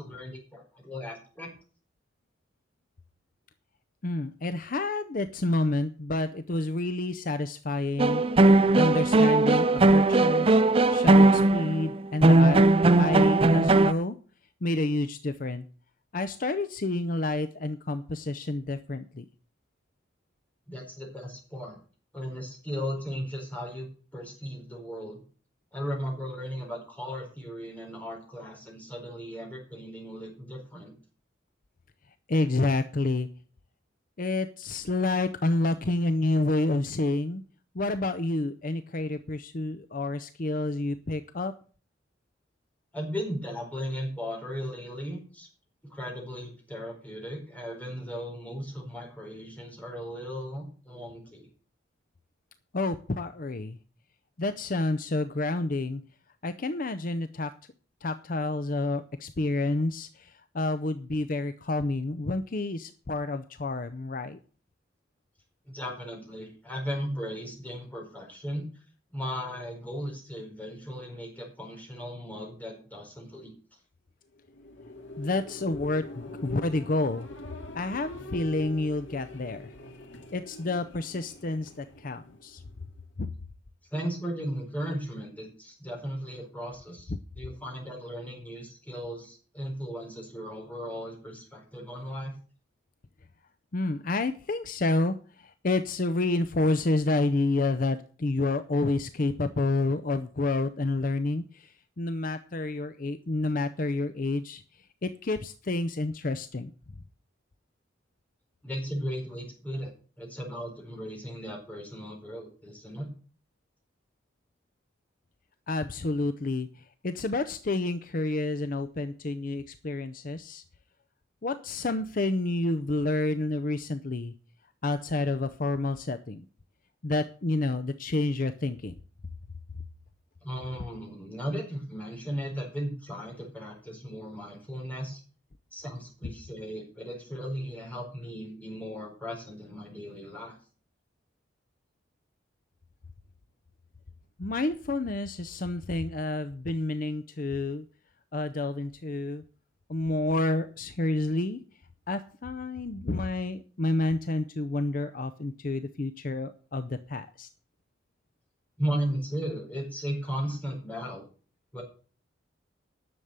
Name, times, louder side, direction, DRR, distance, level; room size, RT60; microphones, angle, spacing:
voice 1, 0.0-1.5 20.7-21.8 22.1-25.2 25.7-30.9 42.9-45.5 45.8-51.5 65.7-68.6 69.1-73.5 83.9-92.3 108.6-113.1 130.4-135.2 135.7-140.5 158.8-161.3 161.7-161.8, equal, 10° left, -1 dB, 4.7 m, -36 dB
voice 2, 4.0-8.2 8.8-10.6 10.9-12.7 13.0-14.2 14.6-15.7 16.1-19.2 32.3-33.3 34.2-37.4 37.7-41.5 52.7-53.8 54.4-56.0 56.4-57.5 58.0-64.4 75.2-77.3 77.7-79.7 80.3-82.6 83.2-83.3 87.1-87.2 93.7-104.6 105.0-106.7 115.7-120.6 121.4-124.3 124.8-126.5 127.0-129.0 144.4-147.8 148.3-149.4 149.9-151.6 152.1-157.5, left 2 dB, 45° left, 11 dB, 0.6 m, -29 dB
sound 1, 8.0-13.9, right 2 dB, 30° right, 0.6 m, -19 dB
sound 2, 74.3-83.0, left 2 dB, 85° left, 2.4 m, -44 dB
11.0 x 7.1 x 8.0 m, 0.39 s
head